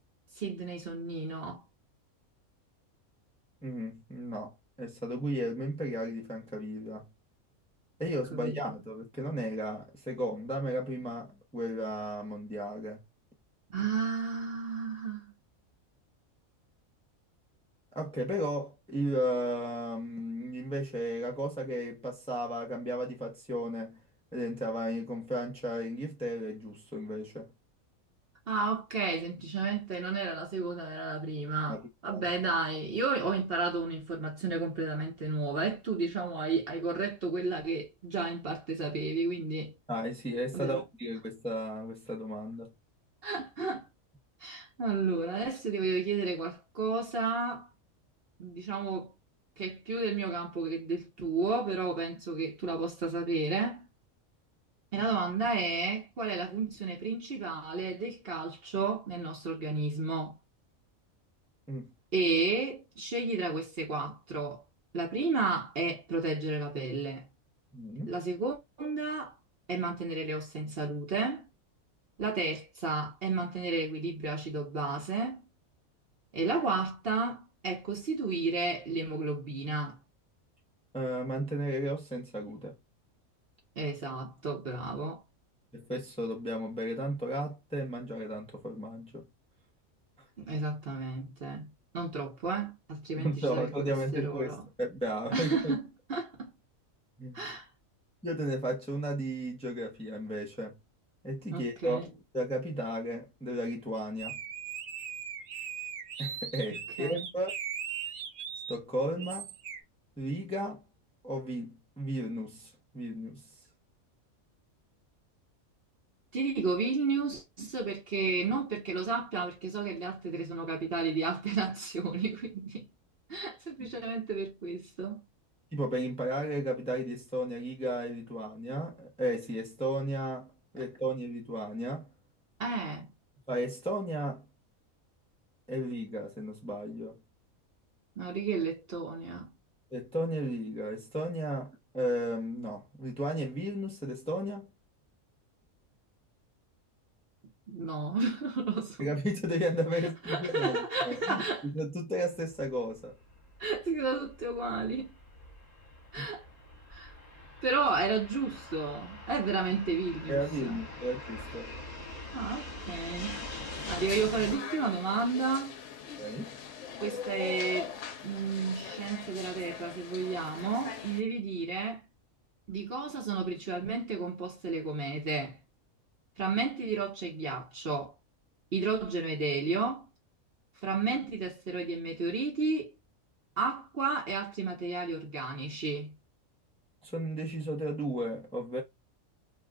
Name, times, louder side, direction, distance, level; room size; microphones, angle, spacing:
voice 1, 0.4-1.6 8.3-8.6 13.7-15.3 28.5-39.7 40.5-40.8 43.2-43.9 44.4-47.7 48.4-49.1 49.6-53.9 54.9-60.3 62.1-64.6 64.9-67.2 68.1-69.3 69.7-71.5 72.2-75.4 76.3-80.0 83.8-85.2 90.4-91.7 91.9-94.6 95.3-96.5 97.3-97.6 101.5-102.0 107.0-107.3 116.3-122.9 123.3-125.2 132.6-133.1 138.2-139.5 147.7-149.1 150.3-151.6 153.6-155.1 156.1-156.4 156.9-157.1 157.6-160.8 162.3-163.4 163.9-165.8 167.0-167.9 168.2-172.0 172.7-175.6 176.4-178.1 178.7-180.0 180.8-182.9 183.6-186.1, right 4 dB, 50° right, 1.0 m, -32 dB
voice 2, 3.6-7.1 8.0-13.0 17.9-24.0 24.3-27.5 31.7-32.2 39.9-42.7 55.0-55.1 61.7-61.9 67.7-68.1 80.9-82.8 85.7-89.3 93.2-95.7 97.2-97.5 98.2-100.8 101.2-104.4 106.2-107.5 108.7-109.5 110.2-110.8 111.2-113.4 125.7-132.1 133.5-134.4 135.7-137.2 139.9-144.7 149.0-153.2 156.2-156.3 160.3-161.7 166.2-166.6 187.0-188.8, equal, 5° left, 0.6 m, -34 dB
sound 1, 104.2-108.8 109.2-109.8, right 8 dB, 80° right, 0.4 m, -39 dB
Fixed-wing aircraft airplane, 152.3-164.6, left 2 dB, 30° left, 1.2 m, -44 dB
sound 2, 163.7-171.2, left 8 dB, 65° left, 0.8 m, -41 dB
2.6 x 2.3 x 3.5 m
omnidirectional pair, 1.5 m